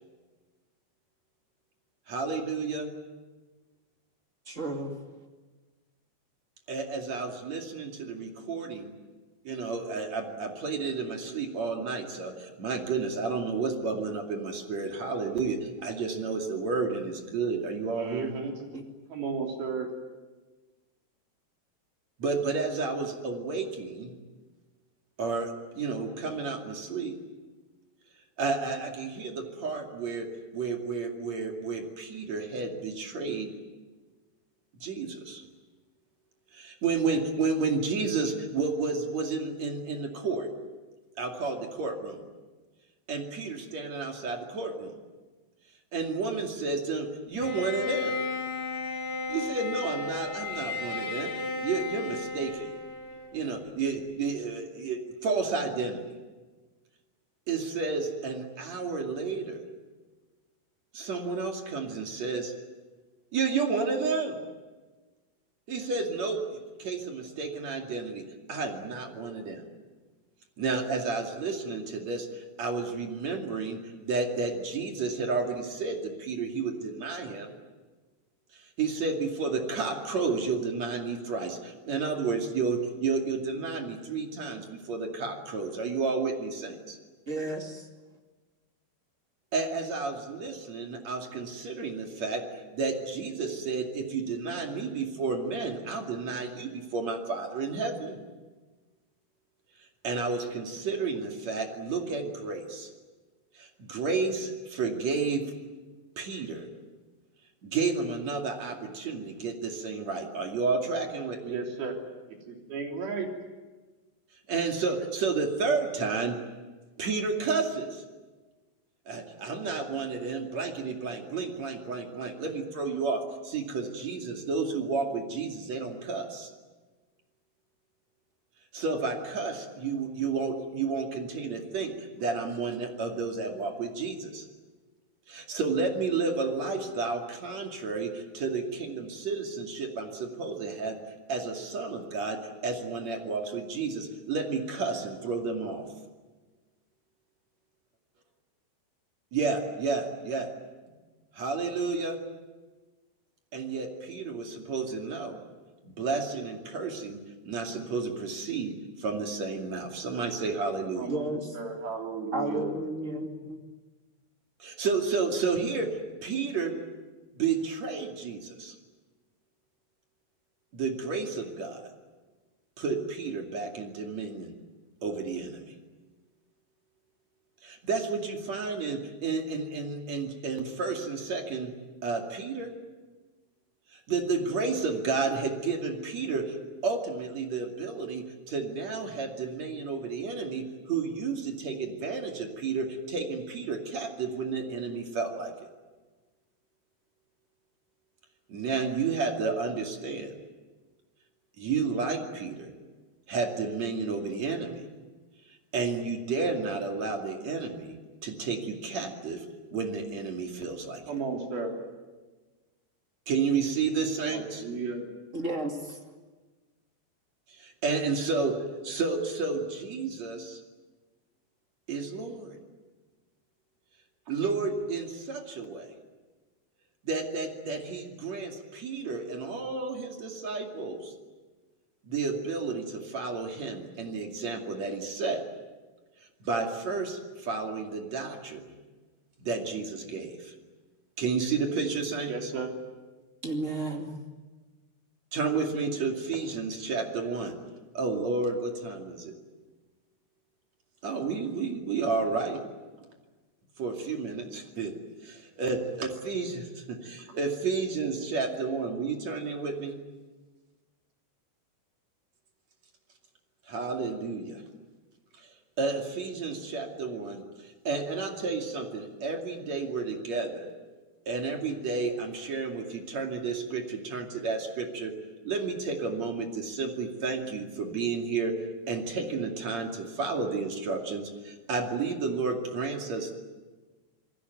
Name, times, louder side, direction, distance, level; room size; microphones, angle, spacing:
voice 1, 2.1-2.9 6.7-8.9 9.4-18.3 22.2-24.1 25.2-27.1 28.4-30.3 30.5-33.5 34.8-35.4 36.5-40.5 41.2-42.2 43.1-44.9 45.9-48.2 49.3-51.3 51.6-52.7 53.3-56.0 57.5-59.6 60.9-62.5 63.3-64.4 65.7-66.4 66.8-69.6 70.6-77.5 78.8-87.0 89.5-98.2 100.0-102.9 103.5-105.4 106.2-106.7 107.6-111.6 114.5-116.4 117.0-118.0 119.1-126.5 128.7-134.4 135.3-141.0 141.3-142.4 142.6-145.9 149.3-150.5 150.9-151.0 151.3-152.2 153.5-155.4 155.8-157.2 157.4-161.1 164.6-166.0 166.2-166.7 167.3-168.8 170.7-171.8 172.8-174.5 175.0-175.7 177.6-181.7 182.0-182.7 183.9-186.6 186.8-195.7 198.5-200.3 201.6-202.7 203.3-204.8 205.7-208.0 208.2-209.4 209.7-211.0 213.3-214.6 217.6-218.6 218.8-220.6 221.9-222.6 224.3-225.9 227.0-231.1 232.0-235.4 236.4-238.7 239.4-240.5 241.2-242.5 245.3-247.6 247.9-249.3 251.0-252.6 253.8-254.9 255.2-260.0 263.7-264.6 265.4-265.5 265.8-270.7 271.3-275.1 275.4-278.5 278.9-283.3, right 4 dB, 45° right, 3.3 m, -31 dB
voice 2, 4.4-4.9 18.7-18.8 87.3-87.8 161.1-161.5 162.3-163.6 215.3-215.7 243.4-244.3, right 1 dB, 25° right, 1.8 m, -32 dB
voice 3, 17.9-18.6 19.1-19.9 111.5-111.9 112.5-113.3 161.0-162.8 211.1-211.7 214.3-215.1 242.3-242.7, right 5 dB, 60° right, 5.1 m, -34 dB
Bowed string instrument, 47.4-53.5, left 3 dB, 45° left, 8.3 m, -34 dB
28.0 x 20.0 x 9.4 m
omnidirectional pair, 4.9 m